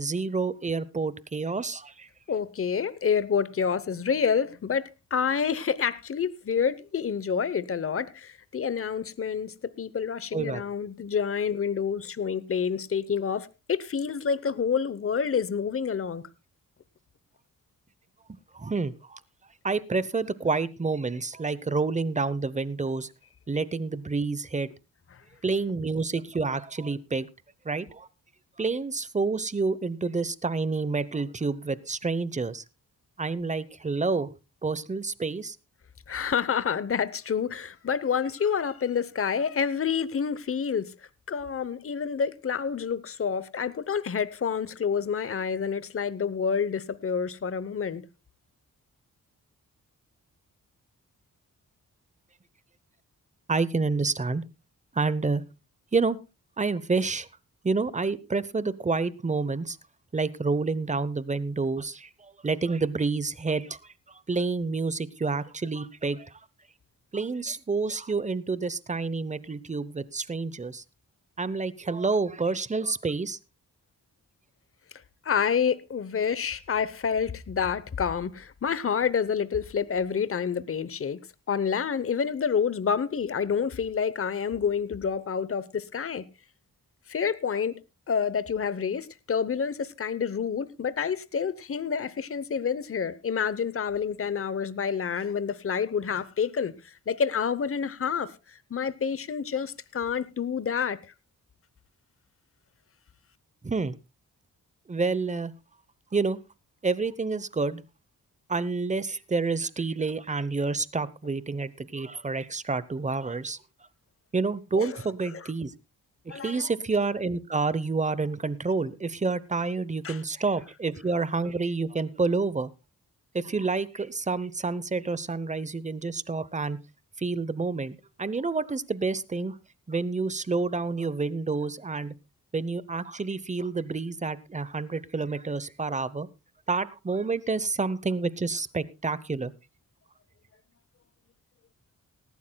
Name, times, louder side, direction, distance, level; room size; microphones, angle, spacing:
voice 1, 0.0-2.1 10.3-10.6 18.5-19.2 19.6-23.1 23.5-24.7 25.4-27.3 27.6-28.1 28.6-32.6 33.2-34.3 34.6-35.6 53.5-54.4 54.9-55.4 55.9-56.2 56.6-57.3 57.6-59.8 60.1-66.4 67.1-70.8 71.4-73.4 103.6-104.0 104.9-105.5 106.1-106.4 106.8-107.8 108.5-113.6 114.3-115.7 116.3-122.7 123.3-126.8 127.2-129.6 129.9-132.1 132.5-136.3 136.7-139.5, right 4 dB, 20° right, 0.8 m, -29 dB
voice 2, 2.3-16.2 36.1-40.9 41.3-48.0 75.2-81.2 81.5-86.2 87.1-87.7 88.1-101.0 114.8-114.9 115.3-115.4 116.3-116.6 120.0-120.2, left 6 dB, 40° left, 0.9 m, -28 dB
19.0 x 14.0 x 2.3 m
cardioid pair, 75°, 35 cm